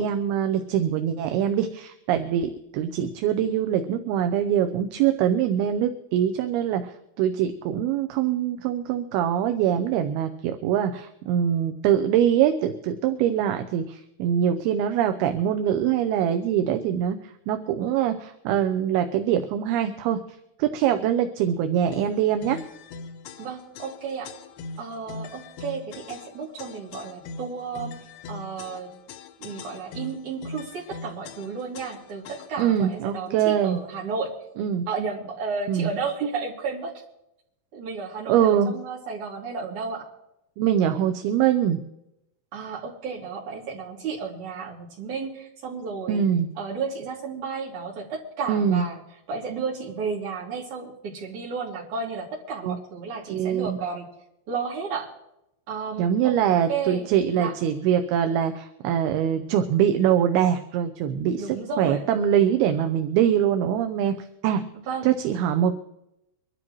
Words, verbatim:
em ờ, lịch trình của nhà em đi. Tại vì tụi chị chưa đi du lịch nước ngoài bao giờ, cũng chưa tới miền Nam nước Ý, cho nên là tụi chị cũng không không không có dám để mà kiểu à, ừm, tự đi ấy, tự tự túc đi lại thì nhiều khi nó rào cản ngôn ngữ hay là cái gì đấy thì nó nó cũng à, ờ, là cái điểm không hay thôi. Cứ theo cái lịch trình của nhà em đi em nhé. Vâng, ok ạ. Ờ, ok, thế thì em sẽ book cho mình gọi là tour ờ, ừm, gọi là in inclusive tất cả mọi thứ luôn nha. Từ tất cả Ừ, bọn em sẽ đón ok. chị ở Hà Nội. Ừ, Ờ nhầm, ờ, chị ừ. ở đâu nhỉ? Em quên mất. Mình ở Hà Nội hay ở Ừ, trong ờ, Sài Gòn hay là ở đâu ạ? mình ở Hồ Chí Minh. À, ok đó, bạn ấy sẽ đón chị ở nhà ở Hồ Chí Minh, xong rồi Ừ, ờ, đưa chị ra sân bay đó, rồi tất cả ừ, là bạn ấy sẽ đưa chị về nhà ngay sau cái chuyến đi luôn, là coi như là tất cả mọi thứ là chị sẽ được ok. um, lo hết ạ. Um, Giống như là ok, tụi chị là dạ chỉ việc à, là à, chuẩn bị đồ đạc rồi chuẩn bị sức đúng khỏe rồi, tâm lý để mà mình đi luôn đúng không em? À, vâng. cho chị hỏi một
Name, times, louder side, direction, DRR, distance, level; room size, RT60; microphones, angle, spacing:
voice 1, 0.0-17.2 17.5-20.2 20.6-22.6 32.6-33.8 34.6-34.9 35.7-35.9 38.3-38.7 40.6-41.8 46.1-46.5 48.5-48.9 52.6-52.8 53.3-53.8 56.0-64.6 65.0-65.7, right 9 dB, 80° right, 7 dB, 2.6 m, -23 dB
sound 1, 21.9-32.8, left 4 dB, 85° left, 2.9 m, -41 dB
voice 2, 23.4-24.3 24.8-28.0 28.3-28.9 29.4-34.4 34.9-36.9 37.7-40.1 42.5-46.3 46.6-49.0 49.3-54.1 54.5-55.1 55.7-56.4 56.7-57.1 57.4-57.5 61.4-62.0 64.9-65.1, right 5 dB, 50° right, -4 dB, 4.1 m, -32 dB
24.5 x 12.0 x 3.1 m, 0.85 s
omnidirectional pair, 4.6 m